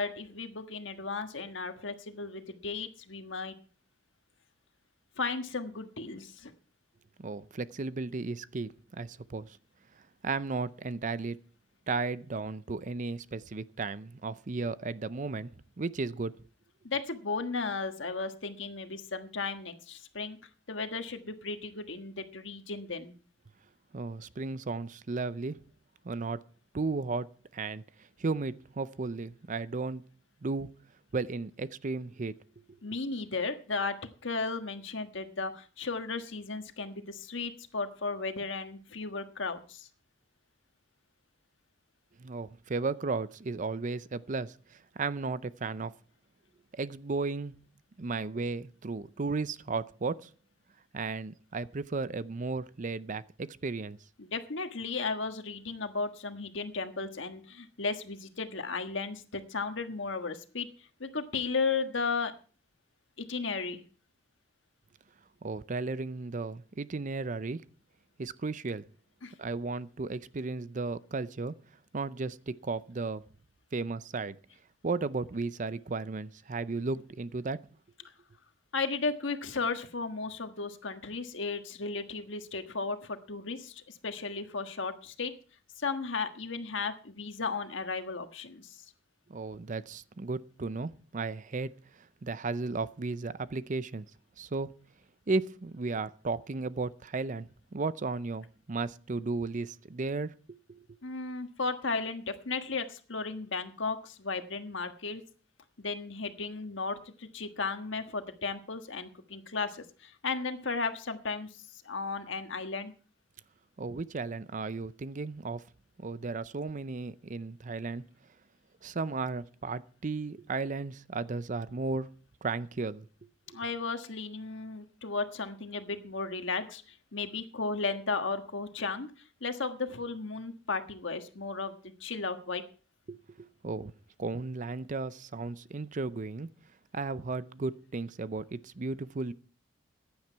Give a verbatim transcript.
But if we book in advance and are flexible with the dates, we might find some good deals. Oh, flexibility is key, I suppose. I am not entirely tied down to any specific time of year at the moment, which is good. That's a bonus. I was thinking maybe sometime next spring. The weather should be pretty good in that region then. Oh, spring sounds lovely, uh, not too hot and humid, hopefully. I don't do well in extreme heat. Me neither. The article mentioned that the shoulder seasons can be the sweet spot for weather and fewer crowds. Oh, favor crowds is always a plus. I am not a fan of exboing my way through tourist hotspots, and I prefer a more laid back experience. Definitely, I was reading about some hidden temples and less visited islands that sounded more our speed. We could tailor the itinerary. Oh, tailoring the itinerary is crucial. I want to experience the culture, not just tick off the famous site. What about visa requirements? Have you looked into that? I did a quick search for most of those countries. It's relatively straightforward for tourists, especially for short stays. Some ha- even have visa on arrival options. Oh, that's good to know. I hate the hassle of visa applications. So, if we are talking about Thailand, what's on your must to do list there? Mm, for Thailand, definitely exploring Bangkok's vibrant markets, then heading north to Chiang Mai for the temples and cooking classes, and then perhaps sometimes on an island. Oh, which island are you thinking of? Oh, there are so many in Thailand. Some are party islands, others are more tranquil. I was leaning towards something a bit more relaxed, maybe Koh Lanta or Koh Chang, less of the full moon party vibes, more of the chill out vibe. Oh, Konlanta sounds intriguing. I have heard good things about its beautiful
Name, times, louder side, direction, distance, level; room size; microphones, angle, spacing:
voice 1, 0.0-3.6 5.2-6.5 16.8-20.4 20.7-23.1 32.8-34.0 34.2-39.9 54.2-62.3 63.2-63.8 69.2-69.3 78.7-85.3 85.8-88.8 101.0-105.2 105.8-112.9 123.5-129.1 129.4-132.6, left 4 dB, 70° left, 1.5 m, -35 dB
voice 2, 7.2-9.6 10.2-11.4 11.9-15.5 15.8-16.4 23.9-25.6 26.0-26.4 26.7-27.8 28.2-30.0 30.4-30.7 31.1-32.3 42.2-45.9 46.7-47.5 48.0-50.3 50.9-54.0 65.4-67.6 68.2-68.9 69.4-71.6 71.9-73.2 73.7-74.4 74.8-77.6 89.3-94.1 94.4-94.7 95.3-100.8 113.8-115.6 116.0-118.0 118.8-122.1 122.4-123.1 123.5-123.6 133.1-133.9 134.2-136.5 136.9-139.3, right 3 dB, 40° right, 0.5 m, -34 dB
15.5 x 10.5 x 4.5 m
head